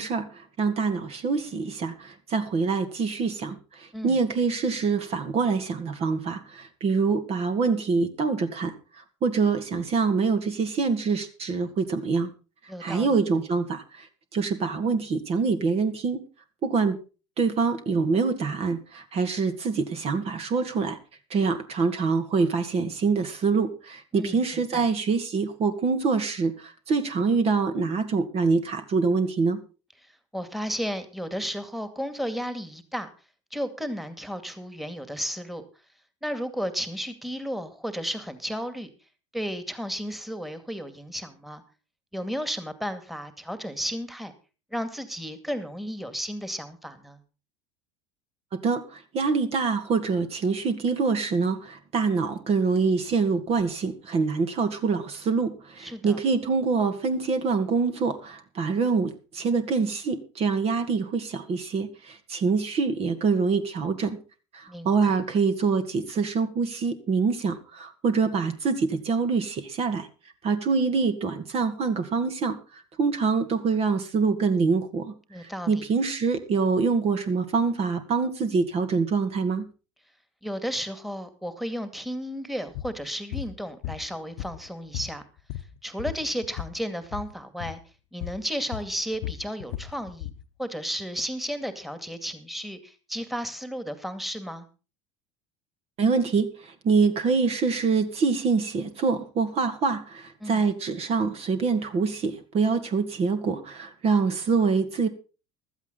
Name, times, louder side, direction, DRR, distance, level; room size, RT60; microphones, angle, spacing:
voice 1, 0.0-8.7 9.2-12.3 12.8-14.1 14.3-16.2 16.6-17.0 17.4-21.0 21.3-29.6 48.6-64.2 64.5-70.1 70.4-72.6 73.0-75.1 75.4-79.7 96.0-105.1, right 4 dB, 45° right, 9 dB, 2.2 m, -25 dB
voice 2, 12.7-13.2 24.1-24.9 30.1-33.1 33.5-35.6 36.2-38.9 39.3-41.6 42.1-44.3 44.7-47.2 55.8-56.2 64.7-65.2 75.3-75.9 80.4-85.2 85.8-87.8 88.1-90.3 90.6-94.7 100.4-100.6, equal, ahead, 11 dB, 2.3 m, -33 dB
sound 1, 82.7-82.9 83.3-83.5 83.8-84.7 84.9-86.8 87.0-87.3 87.6-87.8 88.2-88.4 88.7-90.4, left 13 dB, 70° left, 1.1 m, -35 dB
15.5 x 13.0 x 4.0 m, 0.33 s
hypercardioid pair, 85°, 15 cm